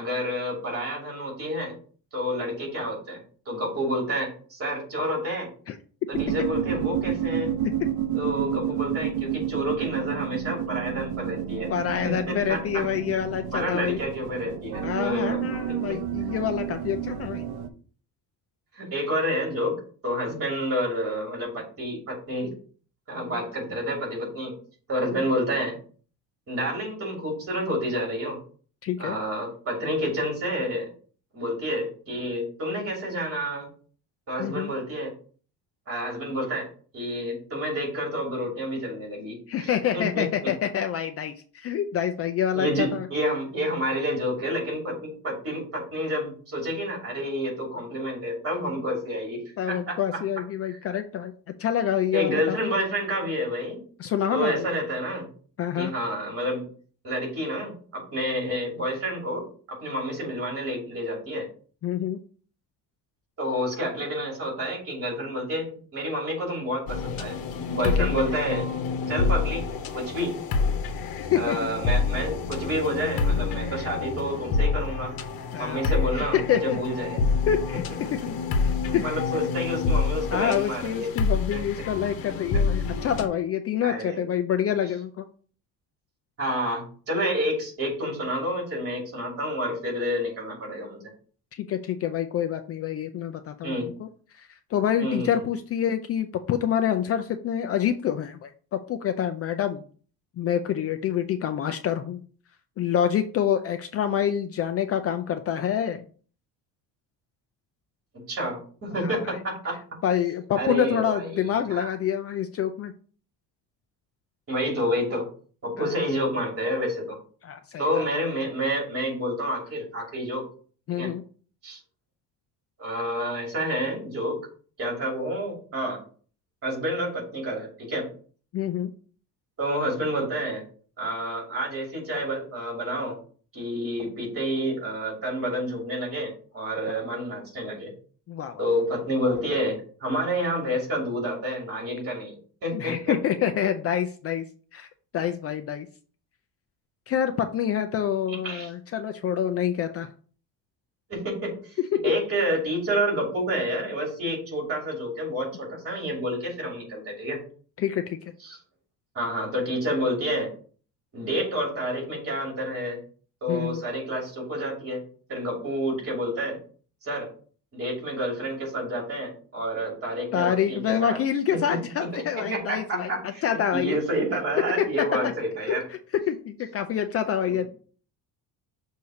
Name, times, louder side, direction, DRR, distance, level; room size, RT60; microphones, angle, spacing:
voice 1, 0.0-1.7 2.1-3.2 3.5-5.5 6.1-7.5 8.1-11.7 12.0-12.8 13.5-15.4 15.9-16.0 18.7-22.5 23.1-24.5 24.9-25.8 26.5-28.4 29.0-30.9 31.3-33.7 34.3-35.1 35.9-36.7 36.9-40.3 42.5-50.0 50.7-50.8 52.1-53.8 54.3-55.3 55.7-56.6 57.0-61.5 63.4-67.4 67.7-68.7 69.1-69.7 69.9-70.4 71.3-75.1 75.6-77.2 79.0-81.1 81.5-81.6 83.8-84.2 86.4-91.0 93.6-93.9 95.0-95.4 108.3-109.8 110.6-111.9 114.5-115.3 115.6-117.2 117.8-120.4 120.9-121.1 121.6-121.8 122.8-124.4 124.8-126.0 126.6-128.1 129.6-130.6 131.0-133.2 133.5-137.9 138.6-142.4 142.6-143.2 148.4-148.7 151.1-151.5 152.0-157.4 158.4-158.6 159.1-160.5 161.1-163.0 163.4-165.0 165.3-166.6 167.0-167.3 167.7-171.2 171.5-172.1 172.4-173.4 173.7-175.8 177.4-177.7, equal, 35° right, -1 dB, 2.9 m, -29 dB
sound 1, 6.1-17.7, right 11 dB, 75° right, 0.8 m, -30 dB
voice 2, 11.7-14.0 14.8-17.5 28.8-29.2 34.4-34.7 39.5-43.1 49.6-51.3 51.6-52.7 54.0-54.7 55.6-55.9 61.8-62.2 67.8-68.1 71.2-71.7 75.5-76.8 77.5-79.0 80.3-85.3 91.5-94.1 94.3-99.8 100.4-102.2 102.8-106.0 109.0-109.4 110.0-112.9 115.8-115.9 117.4-118.0 120.9-121.2 128.5-128.9 138.3-138.6 142.7-144.4 144.7-144.9 145.1-145.9 147.1-150.1 151.9-152.0 157.8-158.2 163.5-163.8 170.3-174.0 174.8-174.9 175.2-175.3 175.7-176.0 176.3-177.7, left 9 dB, 40° left, 8 dB, 0.4 m, -27 dB
Dark Chillout (loop), 66.9-83.3, left 4 dB, 65° left, 1.0 m, -27 dB
6.4 x 2.7 x 5.7 m, 0.42 s
cardioid pair, 165°, 38 cm